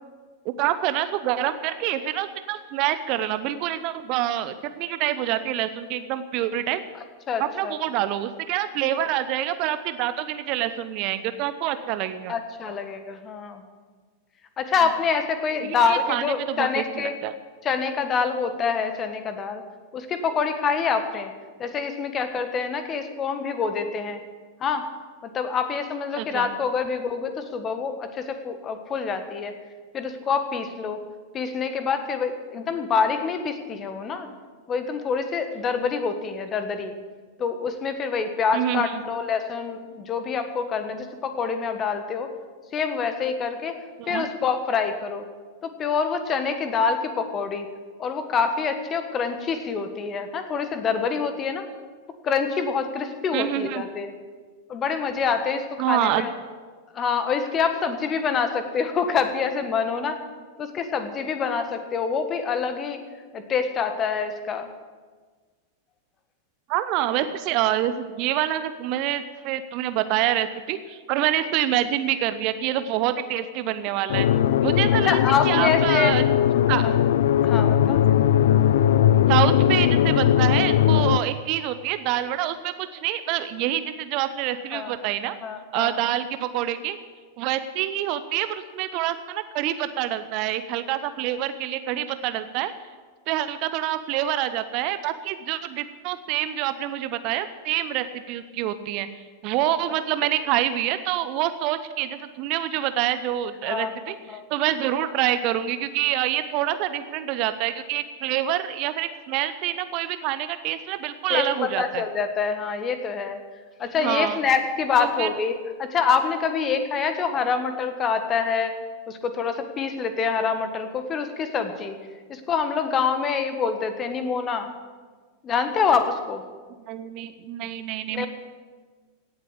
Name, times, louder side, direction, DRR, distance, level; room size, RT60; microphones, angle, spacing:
voice 1, 0.4-6.8 7.4-12.3 15.6-17.3 26.2-26.5 38.5-38.8 44.0-44.3 53.3-53.8 55.8-56.3 66.7-74.3 74.6-75.2 75.4-76.3 76.7-76.9 79.3-85.3 85.7-87.0 87.4-92.7 93.3-99.1 99.4-112.0 114.0-114.4 115.0-115.3 126.9-128.3, right 12 dB, 40° right, 12 dB, 0.8 m, -26 dB
voice 2, 7.3-7.8 12.3-13.6 14.6-17.1 17.6-19.6 19.9-21.3 21.6-24.2 24.6-24.9 25.2-29.5 29.9-31.0 31.3-34.3 34.7-36.9 37.4-42.3 42.7-43.8 44.1-45.3 45.6-47.7 48.0-51.7 52.2-54.1 54.7-56.3 56.9-60.2 60.6-63.0 63.3-64.7 75.0-76.1 76.8-76.9 77.4-78.0 84.7-84.9 85.4-86.0 103.6-104.4 111.3-113.4 113.8-118.7 119.1-121.9 122.3-124.7 125.4-126.4 128.1-128.3, left 5 dB, 25° left, 8 dB, 1.6 m, -26 dB
Arpeg Discord Tension, 74.1-81.2, left 10 dB, 60° left, 0.4 m, -19 dB
17.5 x 8.0 x 8.7 m, 1.5 s
figure-of-eight pair, 90°, 0 cm